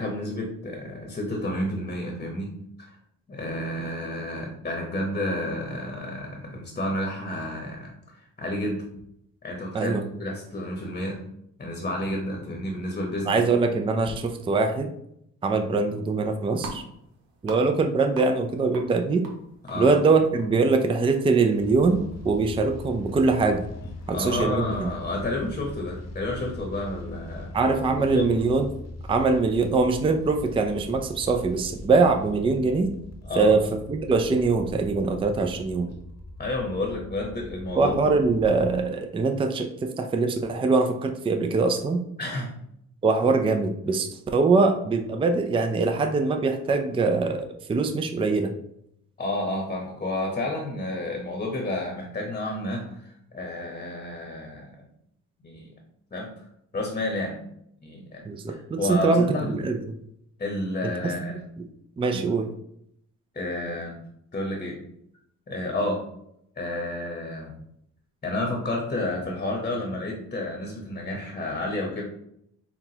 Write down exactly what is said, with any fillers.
بنسبة ستة وتمانين في المية، فاهمني؟ آه يعني بجد آه، مستوى النجاح آه، عالي جدا. يعني انت متخيل ايوه، نجاح ستة وتمانين في المية؟ يعني نسبة عالية جدا، فاهمني؟ بالنسبة انا للبيزنس. عايز اقول لك ان انا شفت واحد عمل براند هدوم هنا في مصر، اللي هو لوكال براند يعني وكده، وبيبدأ بيه. اه الواد دوت كان بيقول لك رحلتي للمليون، وبيشاركهم بكل حاجة على السوشيال ميديا. اه آه، تقريبا شفته ده، تقريبا شفته والله على ال- عارف عمل التيك توك. المليون، عمل مليون، هو مش نت بروفيت يعني، مش مكسب صافي، بس باع بمليون جنيه في اه في واحد وعشرين يوم تقريبا او ثلاثة وعشرين يوم. ايوه، أنا بقول لك بجد هو الموضوع. حوار ال- ان انت تش- تفتح في اللبس ده حلو، انا فكرت فيه قبل كده اصلا. هو حوار جامد، بس هو بيبقى بادئ يعني الى حد ما بيحتاج آه، فلوس مش قليله. اه اه فاهمك. هو فعلا آه، الموضوع بيبقى محتاج نوعا ما آه يعني فاهم، راس مال يعني. يعني بالظبط. بس انت هو بقى ممكن بصراحة تبقى ال ال انت بس. ماشي، قول. آه، تقول لك ايه؟ اه آه، آه، يعني انا فكرت في الحوار ده، ولما لقيت نسبة النجاح عالية وكده،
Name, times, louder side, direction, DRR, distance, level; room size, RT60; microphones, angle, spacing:
voice 1, 0.0-2.9 3.3-8.8 9.4-11.2 11.6-13.4 19.6-20.0 24.1-27.5 28.0-28.3 33.2-33.7 36.4-37.9 42.2-42.5 49.2-54.7 55.4-55.7 56.1-56.3 56.7-57.4 57.8-59.6 60.4-61.4 62.1-62.3 63.3-64.0 64.3-64.8 65.5-66.0 66.6-67.6 68.2-72.0, left 1 dB, 25° left, 0 dB, 0.9 m, -30 dB
voice 2, 13.3-14.9 15.4-16.8 17.4-19.2 19.7-23.6 24.1-24.9 27.5-28.7 29.1-32.9 33.4-33.6 33.9-35.9 37.8-42.0 43.0-48.5 58.3-59.8 61.2-61.3 62.0-62.5, right 3 dB, 20° right, 5 dB, 0.4 m, -23 dB
sound 1, 16.0-22.8, right 3 dB, 85° right, 0.9 m, -46 dB
sound 2, 21.6-38.8, left 1 dB, 60° left, 0.8 m, -41 dB
5.8 x 2.3 x 2.8 m, 0.74 s
cardioid pair, 90°, 30 cm